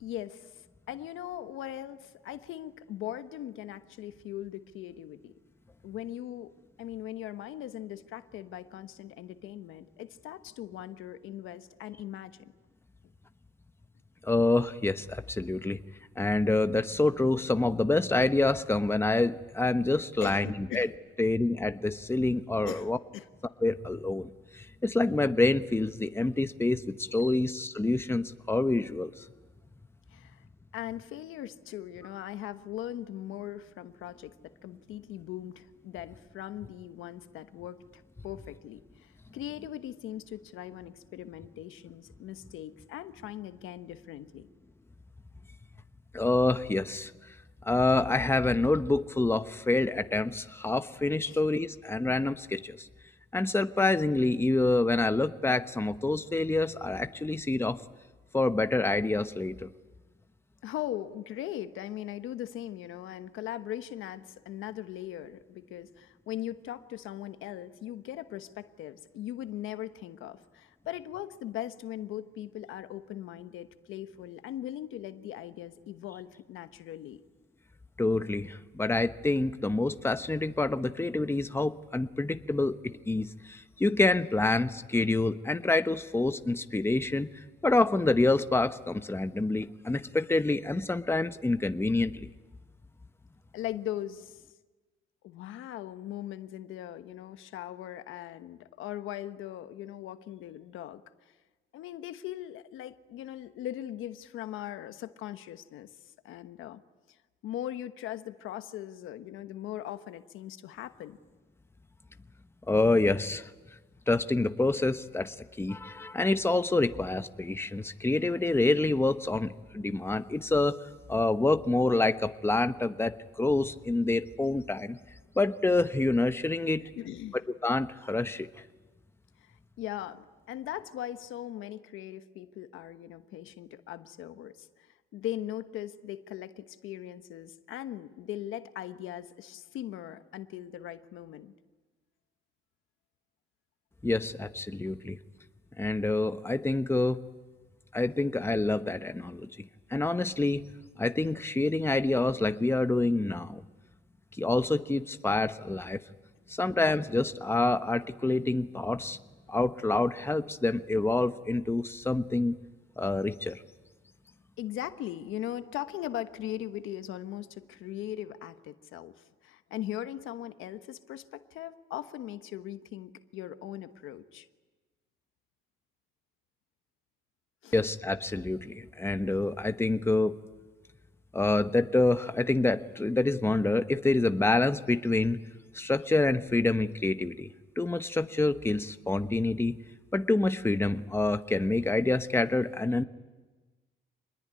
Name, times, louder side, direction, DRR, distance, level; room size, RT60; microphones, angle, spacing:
voice 1, 0.0-0.6 0.9-5.3 5.8-6.5 6.8-12.5 20.2-20.9 22.6-23.3 27.2-27.4 30.1-30.4 30.7-34.3 34.6-44.5 51.2-51.4 60.6-77.2 93.5-94.4 95.2-101.0 101.7-105.9 106.2-106.8 107.4-111.2 126.8-127.4 129.4-141.5 164.6-169.2 169.4-174.5 177.6-177.8, left 12 dB, 90° left, 10 dB, 1.2 m, -39 dB
voice 2, 14.2-15.8 16.2-20.9 21.2-23.0 23.6-29.2 46.1-47.1 47.6-52.9 53.3-57.8 58.3-59.7 78.0-92.3 112.7-113.5 114.1-120.8 121.1-125.0 125.4-126.8 127.6-128.5 144.0-145.2 145.8-147.2 147.9-150.6 151.0-153.6 154.4-156.0 156.5-159.2 159.5-162.6 163.0-163.6 177.7-180.4 181.3-185.4 185.7-187.5 187.8-189.8 190.1-193.0, left 2 dB, 10° left, 10 dB, 1.0 m, -27 dB
26.0 x 21.0 x 9.6 m, 1.3 s
cardioid pair, 90°, 20 cm